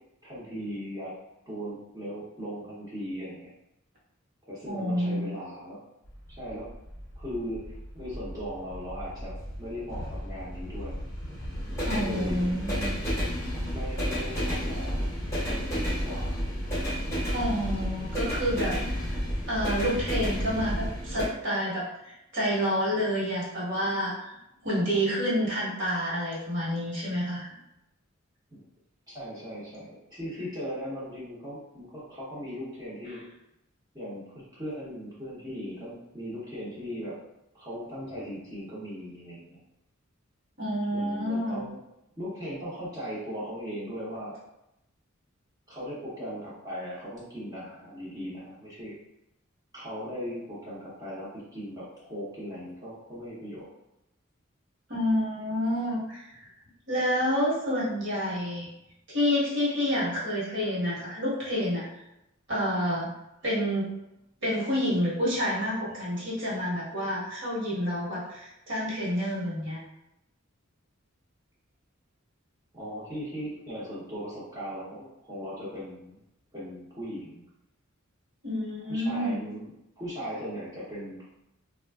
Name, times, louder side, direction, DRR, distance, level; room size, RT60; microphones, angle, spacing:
voice 1, 0.2-1.1 1.5-3.5 4.5-5.8 6.3-6.7 7.1-11.0 11.9-12.4 13.7-15.1 15.5-16.4 28.5-28.6 29.1-33.2 33.9-37.2 37.5-39.6 40.9-41.8 42.2-44.4 45.7-49.0 49.7-53.7 72.7-76.2 76.5-77.5 78.9-81.3, equal, 20° right, -9 dB, 0.8 m, -38 dB
voice 2, 4.7-5.3 11.8-12.9 17.3-19.2 19.5-24.3 24.6-27.5 40.6-41.6 54.9-56.4 56.9-58.7 59.1-61.9 62.5-63.1 63.4-63.9 64.4-69.8 78.4-79.4, equal, 60° right, -7 dB, 1.3 m, -28 dB
sound 1, 6.0-21.2, equal, 15° left, 0.9 m, -32 dB
3.6 x 2.4 x 2.3 m, 0.86 s
head